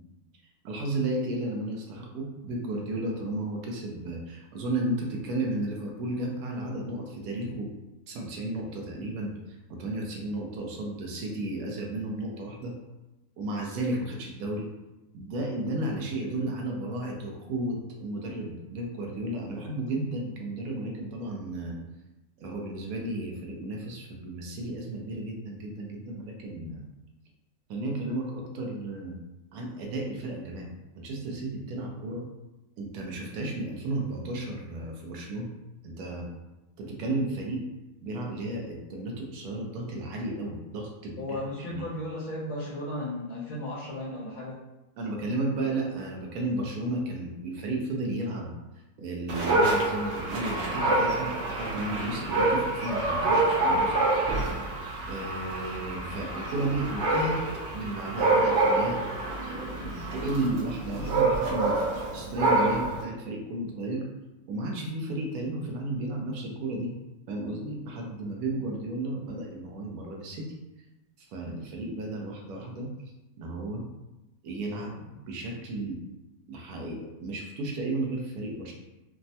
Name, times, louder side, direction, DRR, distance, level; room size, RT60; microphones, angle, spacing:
voice 1, 0.6-7.7 8.1-12.7 13.4-14.7 15.1-21.8 22.4-26.8 27.7-29.2 29.5-32.2 32.8-35.5 35.8-36.3 36.8-37.6 38.0-41.8 45.0-48.5 49.0-54.0 55.1-57.4 57.7-59.0 59.5-61.8 62.1-64.0 64.5-66.9 67.3-70.5 71.2-72.9 73.4-73.8 74.4-76.0 76.5-78.7, right 2 dB, 80° right, 0 dB, 1.1 m, -33 dB
voice 2, 41.2-44.6, left 1 dB, 65° left, -7 dB, 0.4 m, -35 dB
Dog, 49.3-63.0, right 2 dB, 65° right, 0.7 m, -27 dB
3.4 x 2.1 x 2.7 m, 1.0 s
omnidirectional pair, 1.5 m